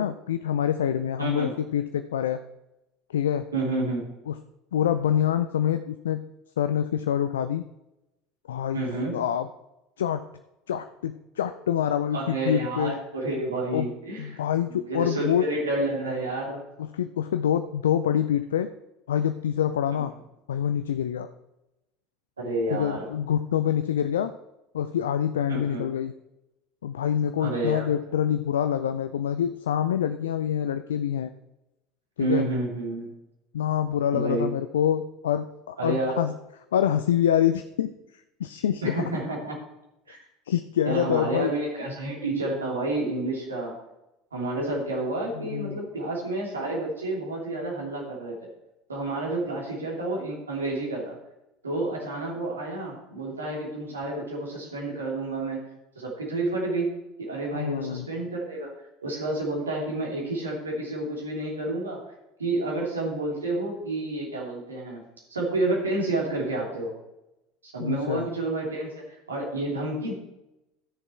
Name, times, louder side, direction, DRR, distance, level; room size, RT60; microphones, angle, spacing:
voice 1, 0.0-2.4 3.1-3.5 4.3-4.4 4.7-6.2 6.6-7.6 8.5-8.8 9.1-9.5 10.0-10.2 10.7-12.9 13.7-13.9 14.2-15.5 16.8-18.7 19.1-20.1 20.5-21.3 22.7-24.3 24.7-26.1 26.8-31.3 32.2-32.5 33.5-36.3 36.7-37.9 38.4-39.0 40.5-41.5 45.4-45.8 57.5-58.1 67.8-68.3, left 9 dB, 75° left, 10 dB, 0.4 m, -26 dB
voice 2, 1.2-1.5 3.5-4.1 8.7-9.2 12.1-14.4 14.7-16.6 22.4-23.1 25.5-25.9 27.4-27.9 32.2-33.1 34.1-34.5 35.8-36.2 38.8-39.6 40.1-40.2 40.8-43.8 44.3-48.4 48.9-51.2 51.6-55.6 55.9-58.7 59.0-62.0 62.4-65.0 65.3-66.9 67.6-70.1, right 2 dB, 85° right, -2 dB, 2.9 m, -30 dB
13.0 x 6.8 x 4.4 m, 0.93 s
figure-of-eight pair, 70°, 0 cm